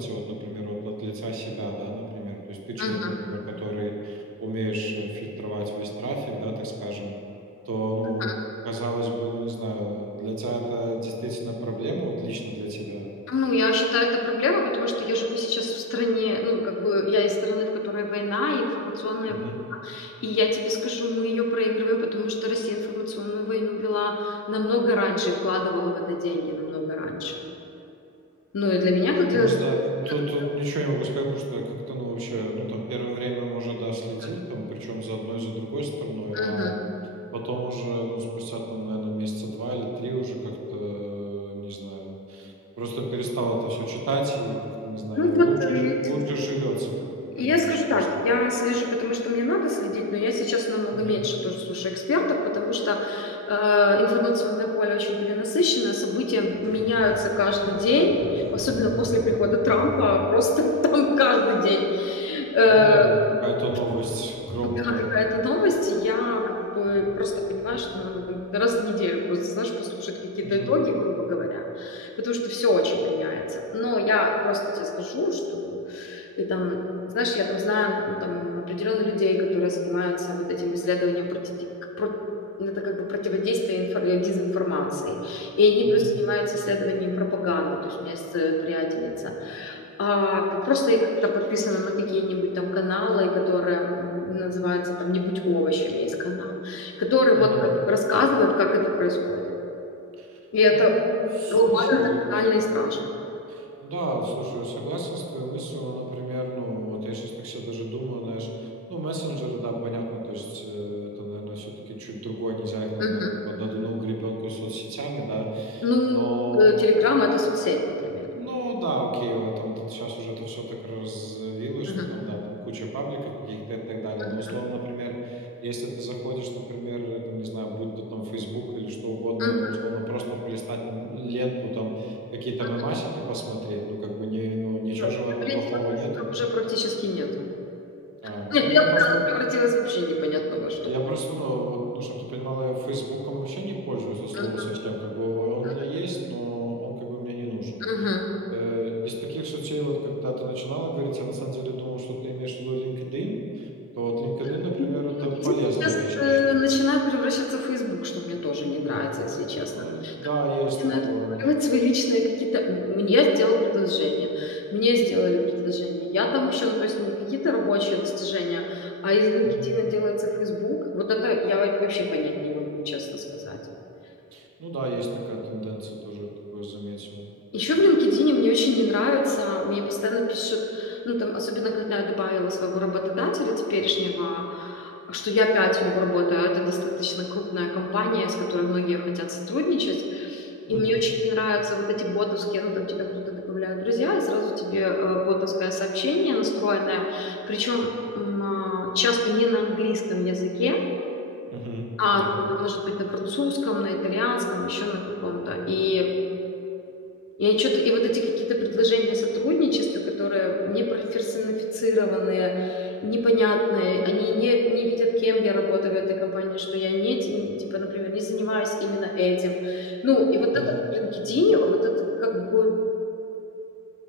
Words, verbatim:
вот, например, от лица себя, да, например. То есть ты человек, Мгм. например, который умеешь э, фильтровать весь трафик, да, так скажем, то, ну, Мгм. казалось бы, ну, не знаю, для тебя это действительно проблема, вот лично для тебя? Ну, я считаю, это проблема, потому что я живу сейчас в стране, ну, как бы я из страны, в которой война, и информационная война. Мгм. И я тебе скажу, мы ее проигрываем, потому что Россия информационную войну вела намного раньше и вкладывала в это деньги намного раньше. Ну и для меня, как для Ну да, тут тут ничего не могу сказать, потому что я как-то, ну, вообще, ну, там первое время, может, да, следил, там, причем за одной, за другой страной, а Мгм. потом уже, ну, спустя, там, наверное, месяца два или три уже как-то, не знаю, просто перестал это все читать и как-то, не Ну знаю, вот, лучше жи э, лучше живется как-то, я мне скажу так, честно. я слежу, потому что мне надо следить, но я сейчас намного Мгм. меньше тоже слушаю экспертов, потому что э, информационное поле очень перенасыщено, события меняются каждый день, особенно после прихода Трампа, просто там каждый день. Ну Э, да, какая-то новость Да, громкая. какая-то новость, и я как бы просто понимаю, что надо там раз в неделю просто, знаешь, послушать какие-то Мгм. итоги, грубо говоря, потому что все очень меняется. Но я просто тебе скажу, что и там, знаешь, я там знаю, ну, там определенных людей, которые занимаются вот этим исследованием противи к про это как бы противодействие инфо э, дезинформации. И они плюс Мгм. занимаются исследованием пропаганды. То есть у меня есть, э, приятельница. А, ты просто их как-то подписана на какие-нибудь там каналы, которые, м, называются там "Не будь овощем", есть канал, который вот как Мгм. бы рассказывает, как это происходит. И это Ну, глобально, это слушай, печально и страшно. да, слушай, я согласен с твоей мыслью. Но, например, ну, вот я сейчас так себе даже думаю, знаешь, ну, мессенджеры, да, понятно, то есть э, это, наверное, все-таки чуть другое, нельзя их Мгм. поднять под одну гребенку с соцсетями, да, Ну, э, но "Телеграм" — это соцсеть, например. ну да, окей, в этом сейчас уже это все так развилось, что Мгм. там, да, там куча пабликов каких-то и так далее. Но Мгм. условно, например, если ты заходишь, например, э, там, не знаю, будь то там Facebook или что угодно, ну, Мгм. условно, просто полистать м, ленту, там какие-то Мгм. мемасики посмотреть, ну, как бы не, ну, ничего же в этом Говорить плохого нету. уже практически нету. А, Нет, ну я лента, она просто превратилась вообще непонятно во что. Я просто, ну, вот, ну, чтобы ты понимала, я "Фейсбуком" вообще не пользуюсь от слова Мгм. совсем. Как бы он у меня есть, но он как бы мне не нужен. Мгм. Э, из таких соцсетей, вот когда ты начинала говорить, я на самом деле думал, что ты имеешь в виду LinkedIn. То вот LinkedIn, например, это LinkedIn полезная сейчас, вещь, я э, считаю. начинает превращаться в Facebook, что мне тоже не нравится, если честно. Э, да, есть Начинают такое. вываливать свои личные какие-то м мне сделал предложение, мне сделали предложение. Я там еще, ну, то есть не какие-то рабочие достижения, а из Мгм. LinkedIn делается Facebook. Вот это я во вообще понять не могу, честно сказать. Ну да, есть такая тенденция, тоже такое заметил. Еще в "Линкедине" мне очень не нравится, мне постоянно пишут, ну, там, особенно когда я добавила своего работодателя теперешнего, что я опять у него работаю. Это достаточно крупная компания, с которой многие хотят сотрудничать. И мне Мгм. очень не нравятся вот эти ботовские, ну, там тебя кто-то добавляет в друзья, и сразу тебе, э, ботовское сообщение настроенное. Причем, часто не на английском языке, Мгм. а Да. там может быть на французском, на итальянском, еще на каком-то. И я чё-то и вот эти какие-то предложения о сотрудничестве, которые не персонифицированные, непонятные, они не не видят, кем я работаю в этой компании, что я не ти типа, например, не занимаюсь именно этим. Ну, и вот это Мгм. в "Линкедине", вот это как бы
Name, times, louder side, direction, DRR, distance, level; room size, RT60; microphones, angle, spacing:
voice 1, 0.0-7.1 7.7-8.3 8.6-13.1 19.3-19.6 29.3-36.7 37.3-46.9 47.4-48.1 50.9-51.2 62.7-65.1 70.4-70.8 85.8-86.2 97.4-97.7 100.2-100.3 100.7-102.2 103.5-116.6 118.4-136.3 138.2-139.2 140.8-147.8 148.5-153.7 154.0-156.7 159.5-160.8 161.0-161.4 169.5-169.7 174.3-177.3 190.7-191.1 201.5-202.5 220.5-220.8, right 1 dB, 65° right, 2 dB, 0.4 m, -31 dB
voice 2, 2.8-3.2 8.2-8.3 13.3-19.4 19.7-27.4 28.5-29.5 36.3-36.7 45.2-46.2 47.4-63.1 64.6-76.8 77.1-81.7 82.0-82.1 82.6-99.4 100.5-100.9 101.5-103.1 113.0-113.3 115.8-116.2 116.5-118.3 121.9-122.1 124.2-124.3 129.4-129.7 135.0-135.1 135.5-135.6 136.3-137.3 138.5-140.9 144.4-144.5 147.8-148.3 155.4-155.5 155.8-155.9 156.2-159.7 160.0-160.1 160.8-161.0 161.4-173.6 177.5-200.8 202.0-206.2 207.4-221.9 222.2-222.7, left 2 dB, 65° left, 4 dB, 0.3 m, -24 dB
Squeak, 56.4-62.7 63.7-68.8, equal, 90° right, 1.2 m, -40 dB
3.7 x 2.7 x 3.5 m, 2.8 s
head